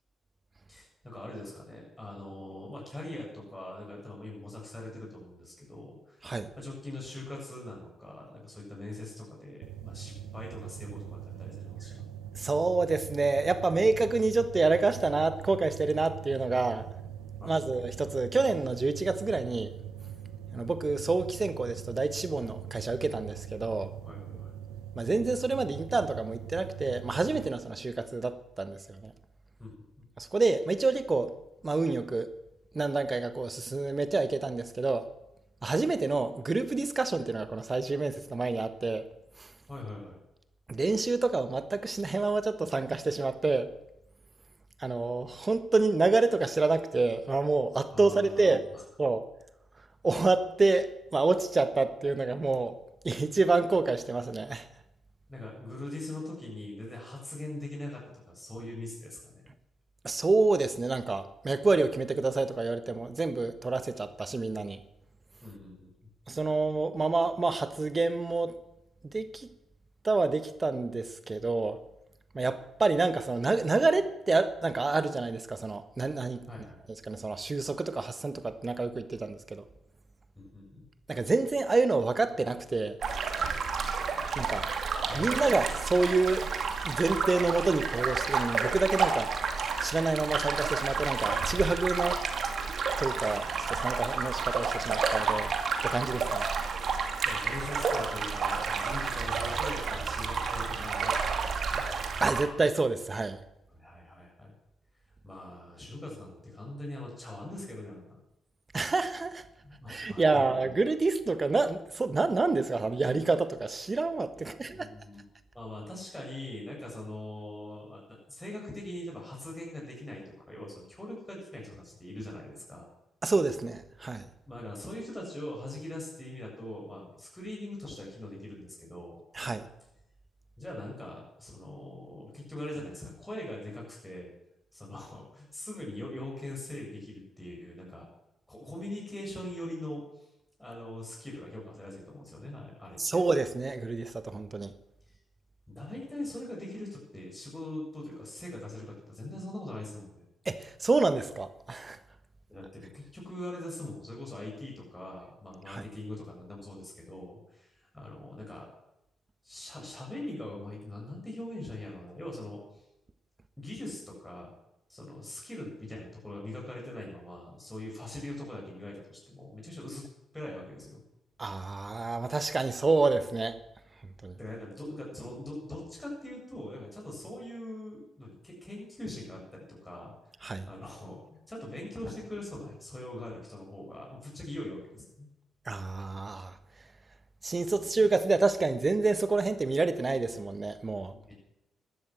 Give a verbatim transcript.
なんかあれですかね、あの、まあ、キャリアとか、なんか多分今模索されてると思うんですけど、はい。まあ、直近の就活なのか、なんかそういった面接とかで、まあ、失敗とか成功とかってあったりされました？そうですね。やっぱ明確にちょっとやらかしたな、後悔してるなっていうのが、まず一つ、去年のじゅういちがつぐらいに、あの僕、早期選考でちょっと第一志望の会社を受けたんですけど、はいはいはい。まあ、全然それまでインターンとかも行ってなくて、まあ、初めてのその就活だったんですよね。うん。そこで、まあ、一応結構、まあ、運よく何段階かこう進めてはいけたんですけど、初めてのグループディスカッションっていうのがこの最終面接の前にあって、はいはいはい。練習とかを全くしないままちょっと参加してしまって、あの本当に流れとか知らなくて、まあ、もう圧倒されて、そう終わって、まあ、落ちちゃったっていうのがもう一番後悔してますね。なんか、グルディスの時に全然発言できなかったとか、そういうミスですかね。そうですね。なんか役割を決めてくださいとか言われても全部取らせちゃったし、みんなにうんうんうん。そのまま、まあ、発言もできたはできたんですけど、まあやっぱりなんかそのな流れってあなんかあるじゃないですか。そのな何はいはい。ですかね、その収束とか発散とかって仲良く言ってたんですけど、うんうんうん。なんか全然ああいうの分かってなくて、なんかみんながそういう前提のもとに行動してるのに、僕だけなんか知らないまま参加してしまって、なんかちぐはぐのというかちょっと参加の仕方をしてしまったのでって感じですかね。面接官というのは、その何かをやりたいとか、仕事したいとかないですか？あ、絶対そうです。はい。はいはいはい。まあ、就活なんて完全にあの茶碗ですけどね、あんな。まあ、いまあ、やー、グルディスとかな、そ、な、なんですか、あのやり方とか知らんわって。うん、まあまあ確かになんかその、あ性格的に例えば発言ができないとか、要するに協力ができない人たちっているじゃないですか。あ、そうですね。はい。まあだからそういう人たちを弾き出すっていう意味だと、まあスクリーニングとしては機能できるんですけど、はい。じゃあなんか、その、結局あれじゃないですか、声がでかくて、その、すぐによ要件整理できるっていう、なんか、ココミュニケーション寄りの、あの、スキルが評価されやすいと思うんですよね、あれ、あれって。そうですね。グルディスだと本当に。大体それができる人って仕事というか成果出せるかって言ったら全然そんなことないですもんね。え、そうなんですか？だって結局あれですもん、それこそ アイティー とか、まあ、マーはい。ケティングとか何でもそうですけど、あの、なんか、しゃ、しゃべりがうまいってな、なんて表現したらいいんやろうな。要はその、技術とか、そのスキルみたいなところが磨かれてないまま、そういうファシリのところだけ磨いたとしても、めちゃくちゃ薄っぺらいわけですよ。あー、まあ確かにそうですね。本当に。だからなんかど、なんかそのど、どっちかっていうと、なんかちゃんとそういうのにけ研究心があったりとか、はい。あの、ちゃんと勉強してくれそうな素養がある人の方が、ぶっちゃけ良いわけですよね。あー、新卒就活では確かに全然そこら辺って見られてないですもんね。もう。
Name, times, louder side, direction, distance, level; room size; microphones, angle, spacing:
voice 1, 0.7-6.2 6.5-12.1 17.4-17.6 24.0-24.5 29.6-30.0 39.7-40.2 47.9-48.5 55.3-59.4 65.4-65.9 76.5-76.8 80.3-80.8 85.0-85.5 97.2-101.3 101.7-101.8 103.7-104.5 105.2-108.2 109.6-110.7 114.4-115.2 115.5-122.9 124.5-129.2 130.6-134.3 134.7-138.1 138.5-140.3 140.6-143.2 145.7-150.2 152.5-158.7 159.4-162.8 163.6-164.5 164.9-170.0 170.3-171.0 174.4-180.1 180.7-185.3 187.7-188.0 191.1-191.3, left 1 dB, 10° left, 7.2 m, -42 dB
sound 1, 9.6-27.5, right 10 dB, 80° right, 0.8 m, -42 dB
voice 2, 12.3-16.9 17.4-19.7 20.5-23.9 24.9-29.1 30.2-31.3 31.6-32.3 32.7-35.1 35.6-39.1 39.4-39.5 40.7-43.7 44.8-48.7 49.0-49.3 50.0-52.7 53.0-54.7 60.0-64.8 66.3-68.5 69.0-69.5 70.0-71.8 72.3-76.4 77.0-79.6 81.1-83.0 84.4-84.7 85.1-86.5 86.8-89.3 89.8-92.2 93.0-95.5 95.8-96.5 102.2-103.4 108.7-109.4 109.9-114.9 123.2-124.3 129.3-129.6 143.0-144.7 150.4-152.0 155.7-155.8 171.4-173.6 174.2-174.3 180.4-180.7 185.7-186.5 187.4-191.1, right 3 dB, 35° right, 1.2 m, -28 dB
sound 2, 83.0-102.4, right 5 dB, 60° right, 2.4 m, -31 dB
12.5 x 12.5 x 7.7 m
supercardioid pair, 55°, 0 cm